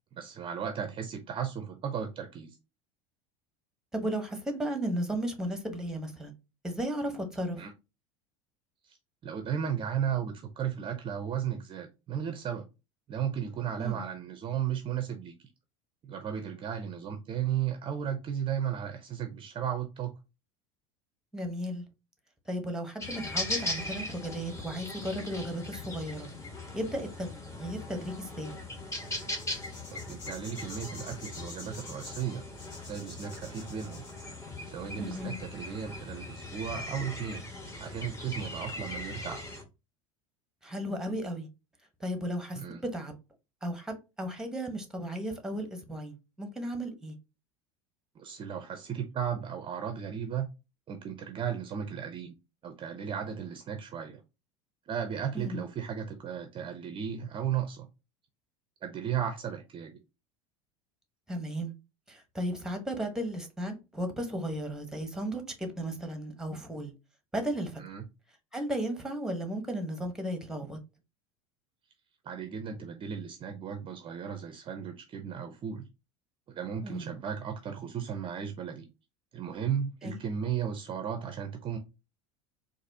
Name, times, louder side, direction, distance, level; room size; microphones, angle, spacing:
voice 1, 0.1-2.6 7.6-7.7 8.8-9.0 9.2-12.7 13.1-15.3 16.0-20.1 29.9-32.4 32.9-34.0 34.7-37.5 37.8-39.4 42.6-42.8 48.2-50.5 50.9-52.4 52.6-54.2 54.9-57.9 58.8-60.0 67.8-68.0 72.2-75.9 76.5-78.9 79.3-81.8, right 8 dB, 30° right, 0.5 m, -35 dB
voice 2, 3.9-6.3 6.6-7.7 13.8-14.0 21.3-21.8 22.5-26.3 26.7-27.3 27.6-28.5 35.0-35.4 40.6-41.5 42.0-43.1 43.6-47.2 55.3-55.6 61.3-61.7 62.1-66.9 67.3-67.8 68.5-70.8 76.8-77.1 80.0-80.2, equal, 5° right, 1.0 m, -35 dB
sound 1, 23.0-39.6, left 2 dB, 15° left, 1.1 m, -39 dB
sound 2, 29.0-34.2, left 3 dB, 70° left, 1.9 m, -47 dB
4.0 x 2.6 x 2.7 m
hypercardioid pair, 75°, 17 cm